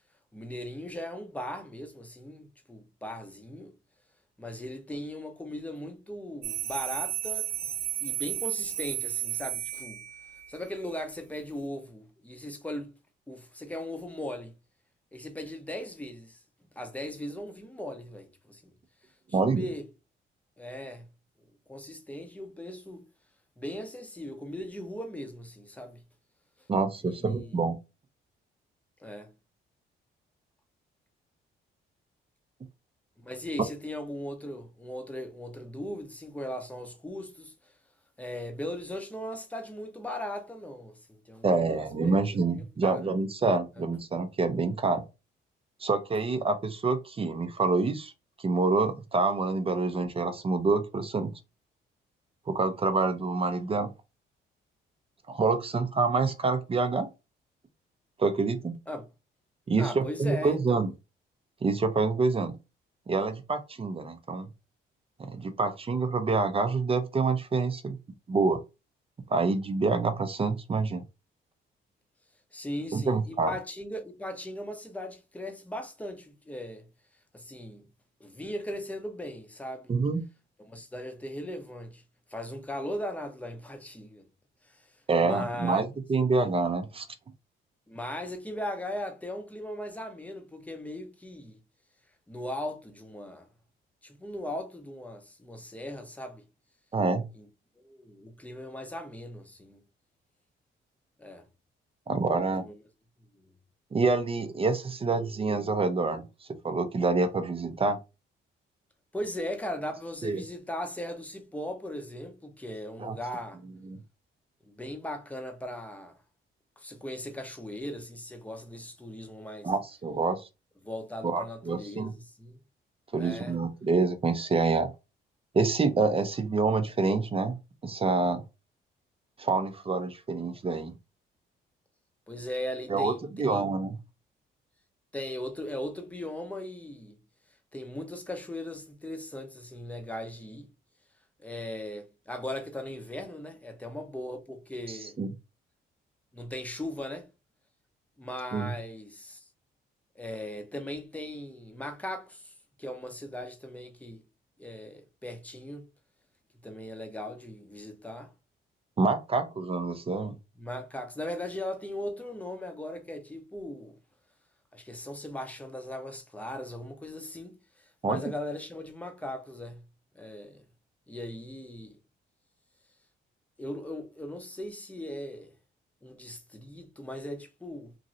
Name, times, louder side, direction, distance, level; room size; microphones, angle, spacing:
voice 1, 0.3-3.7 4.4-7.5 8.0-10.0 10.5-12.9 13.3-14.5 15.1-16.4 16.8-18.7 19.3-19.8 20.6-21.1 21.4-23.1 23.6-26.0 27.0-27.6 29.0-29.3 33.2-37.7 38.2-42.1 42.5-43.0 43.8-43.9 58.9-59.1 59.8-60.8 72.5-76.9 77.3-77.9 78.2-79.9 80.7-82.0 82.3-84.3 84.6-85.8 87.9-91.6 92.3-93.5 94.0-96.5 97.3-97.5 97.8-99.8 101.2-101.4 102.6-102.8 109.1-113.6 114.6-116.2 116.8-119.7 120.8-122.6 123.2-123.6 132.3-133.6 135.1-137.2 137.7-140.7 141.4-145.2 146.3-147.3 148.2-149.5 150.2-154.2 154.6-155.9 156.6-158.3 160.6-164.0 164.7-169.9 170.1-170.6 171.1-172.0 173.6-175.5 176.0-178.0, left 1 dB, 5° left, 0.7 m, -38 dB
sound 1, 6.4-10.5, right 14 dB, 85° right, 0.8 m, -33 dB
voice 2, 19.3-19.7 26.7-27.8 41.4-45.0 45.8-48.1 48.4-51.3 52.5-53.9 55.3-57.1 58.2-58.8 59.7-60.9 61.6-62.6 63.1-64.5 65.2-68.0 68.3-68.6 69.3-71.0 72.9-73.5 79.9-80.3 85.1-87.1 96.9-97.3 102.1-102.6 103.9-106.3 106.6-108.0 110.2-110.4 113.0-113.1 113.9-114.0 119.6-120.5 121.2-122.1 123.1-124.9 125.5-127.6 127.8-128.4 129.4-130.9 132.9-134.0 145.2-145.3 148.5-148.7 159.0-160.3 168.0-168.2, right 3 dB, 30° right, 0.5 m, -27 dB
3.0 x 2.6 x 2.6 m
cardioid pair, 90°, 20 cm